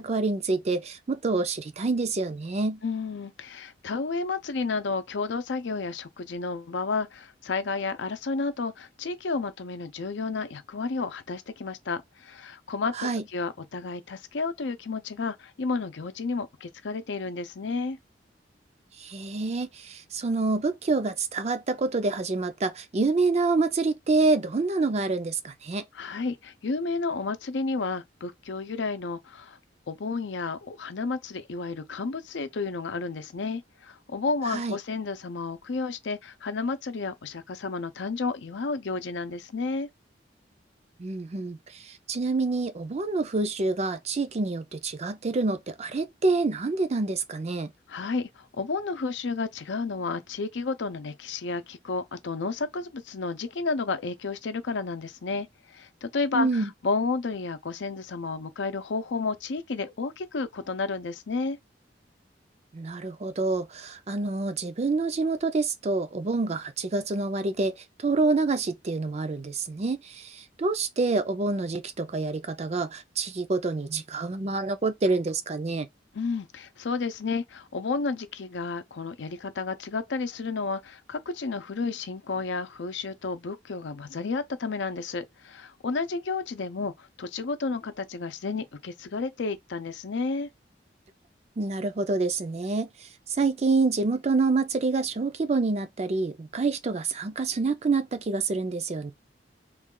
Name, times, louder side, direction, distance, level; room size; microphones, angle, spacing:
voice 1, 0.0-2.8 12.9-13.2 19.0-25.8 34.5-34.8 41.0-47.7 56.3-56.7 62.7-75.9 91.6-99.1, right 3 dB, 35° right, 0.5 m, -27 dB
voice 2, 2.8-12.9 13.3-18.0 25.9-29.6 29.9-39.9 47.9-61.6 76.1-90.5, left 4 dB, 75° left, 0.5 m, -31 dB
3.1 x 2.4 x 3.7 m
head